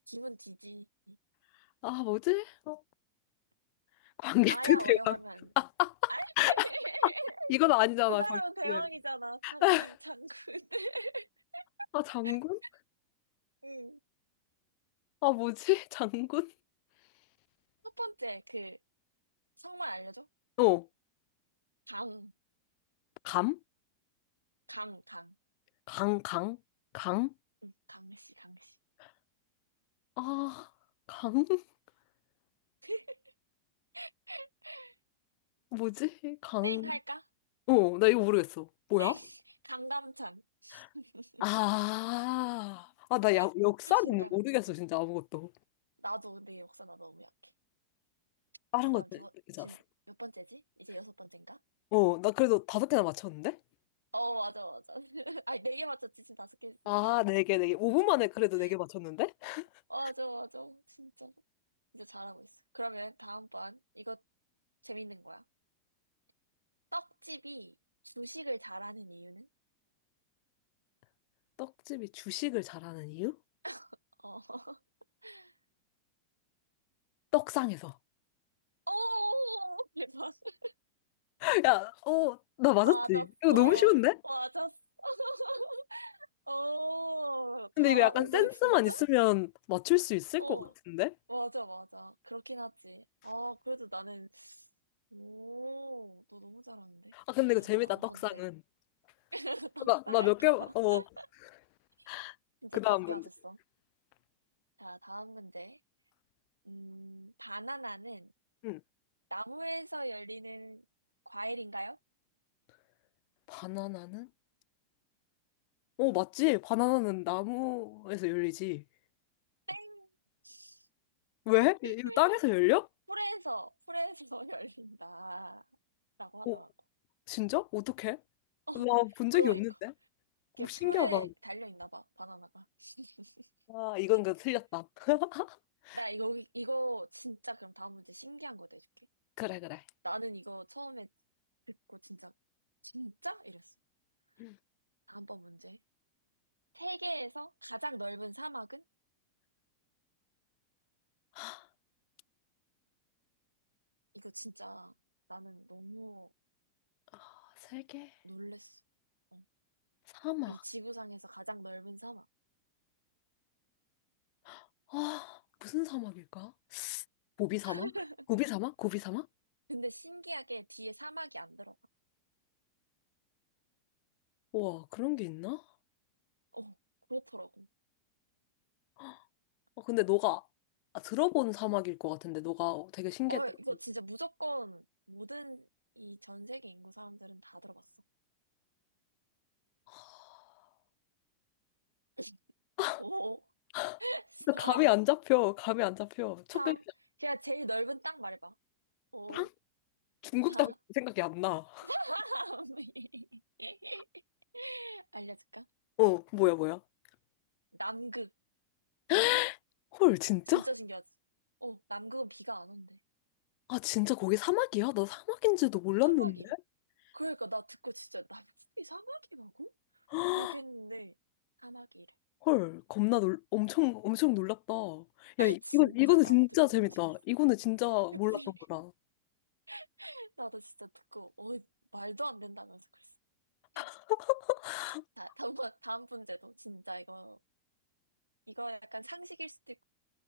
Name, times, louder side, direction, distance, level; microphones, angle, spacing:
voice 1, 0.1-1.2 4.5-5.5 6.1-7.5 8.1-11.3 11.5-11.6 12.2-12.4 13.6-14.0 18.0-18.8 19.6-20.3 21.9-22.3 24.7-25.3 27.6-28.7 32.8-33.2 33.9-34.9 36.6-37.2 39.0-39.4 39.6-41.4 43.4-43.5 43.9-44.4 46.0-47.3 48.8-49.3 49.6-49.8 50.1-51.6 54.1-57.0 58.6-58.7 59.9-61.3 61.9-62.5 62.7-64.2 64.8-65.4 66.9-67.7 68.0-69.5 73.6-73.9 74.2-74.8 75.2-75.5 78.9-80.7 82.8-86.2 86.5-89.0 90.4-90.7 91.3-94.6 95.1-97.1 97.9-98.4 99.3-100.5 100.9-101.3 102.6-103.6 104.8-105.8 106.7-108.3 109.3-110.8 111.3-112.0 119.7-120.1 120.4-120.8 121.8-122.4 123.1-125.6 126.2-126.7 128.7-128.9 129.3-129.6 130.6-133.5 135.9-138.9 140.0-141.1 141.7-142.3 142.8-143.6 145.1-145.8 146.7-148.8 154.1-154.9 155.3-156.3 158.2-158.8 159.3-159.4 160.5-162.3 167.7-168.2 169.7-171.7 176.5-176.7 177.1-177.7 183.3-185.7 186.0-187.8 192.2-192.4 193.0-193.4 194.0-194.8 196.5-196.8 197.2-198.5 199.1-199.5 200.5-200.7 201.8-204.1 204.5-205.7 207.8-208.3 210.5-211.0 211.6-213.0 216.0-216.5 217.1-218.5 218.8-219.7 220.3-221.1 221.6-222.1 225.4-226.4 226.7-226.9 228.1-228.5 229.7-231.7 231.9-232.8 233.8-233.9 235.2-237.4 238.5-239.8, right 1 dB, 85° right, 1.7 m, -40 dB
voice 2, 1.8-2.8 4.2-5.2 5.6-5.9 6.4-6.7 7.0-7.1 7.5-8.4 8.7-8.8 9.4-9.9 11.9-12.6 15.2-16.5 20.6-20.9 23.2-23.6 25.9-26.6 26.9-27.3 30.2-30.7 31.1-31.6 35.7-36.9 37.7-39.1 40.7-40.9 41.4-45.5 48.7-49.2 49.5-49.7 51.9-53.6 56.9-59.7 71.6-73.4 77.3-77.9 81.4-84.2 87.8-90.4 90.9-91.1 97.1-98.6 99.9-101.0 102.1-102.3 102.7-103.2 108.6-108.8 113.5-114.3 116.0-118.8 121.5-122.9 126.5-126.6 127.3-128.2 128.7-129.7 130.6-131.3 133.7-135.5 135.9-136.0 139.4-139.8 144.4-144.5 151.4-151.6 157.7-158.1 160.2-160.6 164.5-164.6 164.9-167.0 167.4-167.9 168.3-169.3 174.5-175.6 179.0-179.2 179.9-180.4 181.0-183.4 189.9-190.0 192.8-193.0 193.7-194.0 194.5-196.8 199.3-199.5 200.3-201.9 206.0-206.8 209.1-209.6 209.9-210.6 213.7-216.4 220.1-220.6 222.4-228.4 228.7-228.9 233.8-235.0, left 37 dB, 45° left, 0.3 m, -29 dB
figure-of-eight pair, 90°, 0 cm